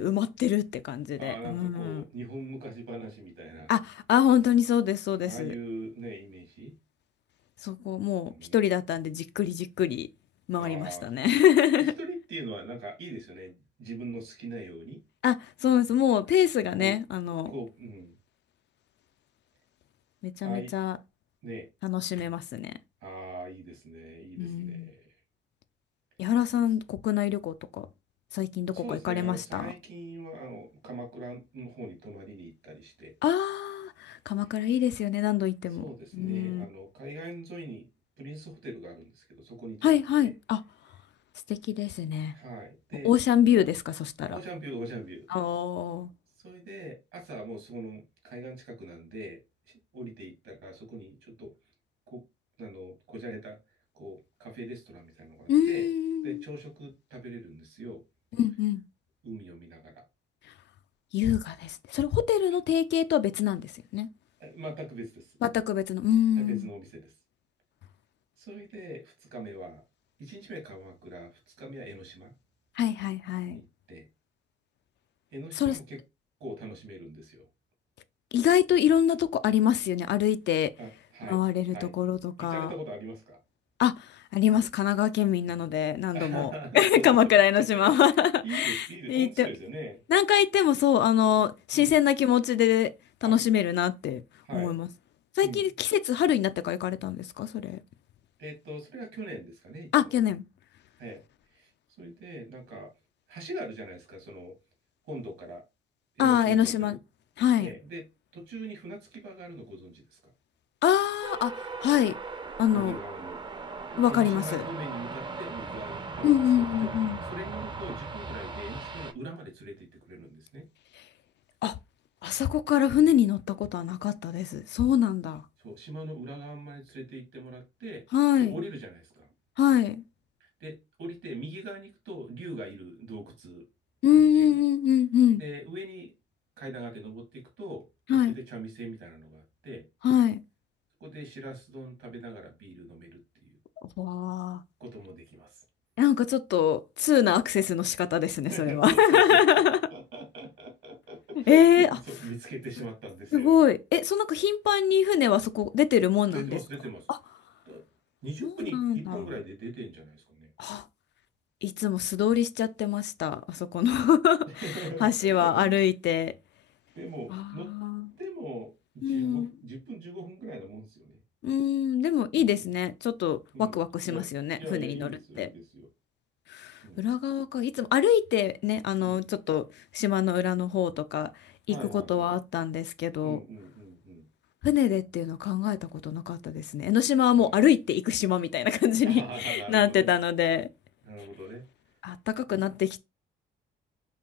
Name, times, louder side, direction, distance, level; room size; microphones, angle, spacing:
voice 1, 0.0-2.0 3.7-5.5 7.6-10.1 10.5-11.9 15.2-17.5 20.2-21.0 21.8-22.7 24.4-24.9 26.2-27.9 28.3-29.7 33.2-35.8 36.1-36.6 39.8-40.6 41.5-42.3 43.0-44.4 45.3-46.1 55.5-56.4 58.4-58.8 61.1-64.1 65.4-66.7 72.8-73.6 75.6-75.8 78.3-80.7 81.3-82.7 83.8-89.5 90.1-92.9 93.2-94.2 94.5-94.9 95.4-97.8 99.9-100.4 106.2-107.0 107.4-107.7 110.8-111.5 111.8-112.1 112.6-113.0 114.0-114.6 116.2-117.2 121.0-121.1 121.6-121.8 122.2-125.4 128.1-128.6 129.6-130.0 134.0-135.4 138.1-138.4 140.0-140.4 144.0-144.6 146.0-149.8 151.4-151.9 153.3-156.5 157.1-157.2 158.4-159.3 160.6-160.8 161.6-166.3 167.3-168.1 169.0-169.5 171.4-175.5 176.5-179.6 179.9-181.3 181.7-183.4 184.6-185.8 186.0-190.7 192.0-193.0, left 10 dB, 60° left, 0.4 m, -25 dB
voice 2, 1.2-3.7 5.1-6.7 8.3-8.6 10.6-11.1 11.8-15.0 16.7-17.0 17.5-18.2 20.4-20.7 21.4-21.7 23.0-25.1 28.7-33.1 35.8-37.9 38.2-40.3 42.3-43.1 43.6-43.7 44.3-45.3 46.4-51.5 52.1-52.2 52.6-53.6 53.9-55.9 56.2-58.0 59.2-60.0 64.4-65.3 66.4-67.1 68.4-69.8 70.2-72.3 73.5-74.1 75.3-76.0 76.4-77.5 80.8-81.4 81.7-81.9 82.4-83.4 86.1-87.4 87.7-90.0 91.7-92.0 93.2-93.4 94.4-94.8 95.4-95.7 98.4-100.2 101.0-101.2 101.5-101.7 102.0-102.9 103.3-104.6 105.1-105.6 106.2-107.0 107.6-108.0 108.3-110.3 112.7-113.4 113.9-116.9 117.2-120.7 125.6-128.0 128.4-129.3 130.4-133.7 134.1-134.5 135.4-136.1 136.6-139.9 141.0-143.5 144.8-145.6 148.5-149.4 149.7-153.6 156.3-157.1 157.7-157.8 158.2-160.5 164.5-165.8 166.9-167.7 168.2-171.2 172.3-172.6 173.5-173.8 174.1-174.3 174.6-175.9 176.8-177.1 179.0-179.2 181.7-182.3 183.2-184.3 187.4-187.6 189.0-190.1 191.0-191.6 192.5-192.7, right 1 dB, 80° right, 1.9 m, -41 dB
sound 1, 111.2-119.1, right 4 dB, 25° right, 0.5 m, -38 dB
5.6 x 2.3 x 2.9 m
cardioid pair, 90°, 20 cm